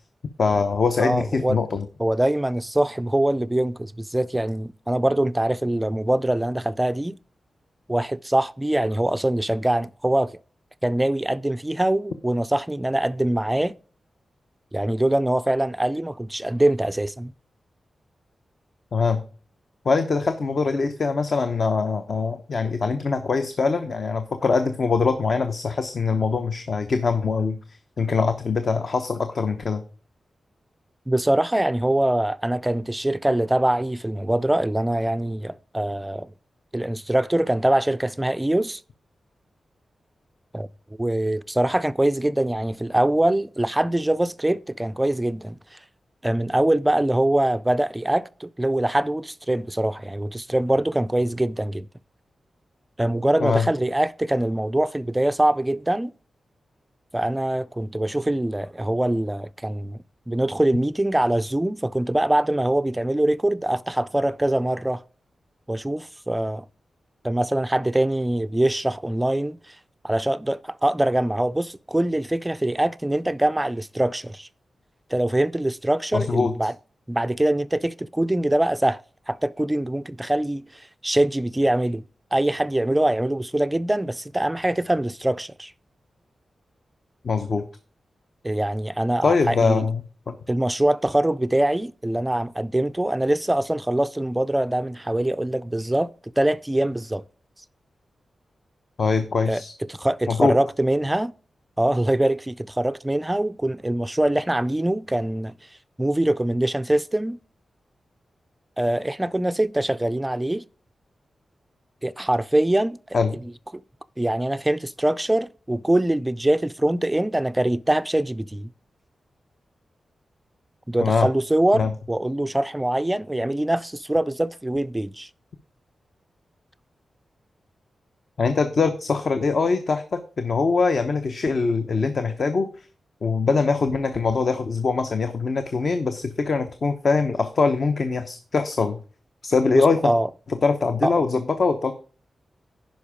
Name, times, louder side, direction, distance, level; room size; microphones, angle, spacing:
voice 1, 0.4-1.9 18.9-19.2 19.8-29.8 53.4-53.7 76.1-76.5 87.2-87.6 89.2-90.0 90.3-90.4 99.0-99.7 100.3-100.5 113.1-113.3 121.0-121.3 121.7-121.9 128.4-132.7 133.2-139.0 139.4-140.1 140.6-141.9, left 4 dB, 55° left, 0.7 m, -23 dB
voice 2, 1.0-1.6 2.0-7.2 7.9-10.4 10.8-13.7 14.7-17.3 31.1-36.3 36.7-38.8 40.5-40.7 41.0-45.8 46.2-51.9 53.0-56.1 57.1-60.0 60.3-65.0 65.7-66.7 67.2-69.8 70.0-74.5 75.1-76.7 77.1-79.0 79.3-82.0 82.3-85.7 88.4-89.9 90.5-96.1 96.4-97.2 99.5-99.6 99.9-101.3 101.8-105.6 106.0-107.4 108.8-110.7 112.0-113.2 113.7-113.8 114.2-118.7 120.9-125.3 139.7-140.3 141.0-141.1, right 1 dB, 10° right, 0.3 m, -23 dB
10.5 x 5.2 x 4.9 m
wide cardioid pair, 110°, 0 cm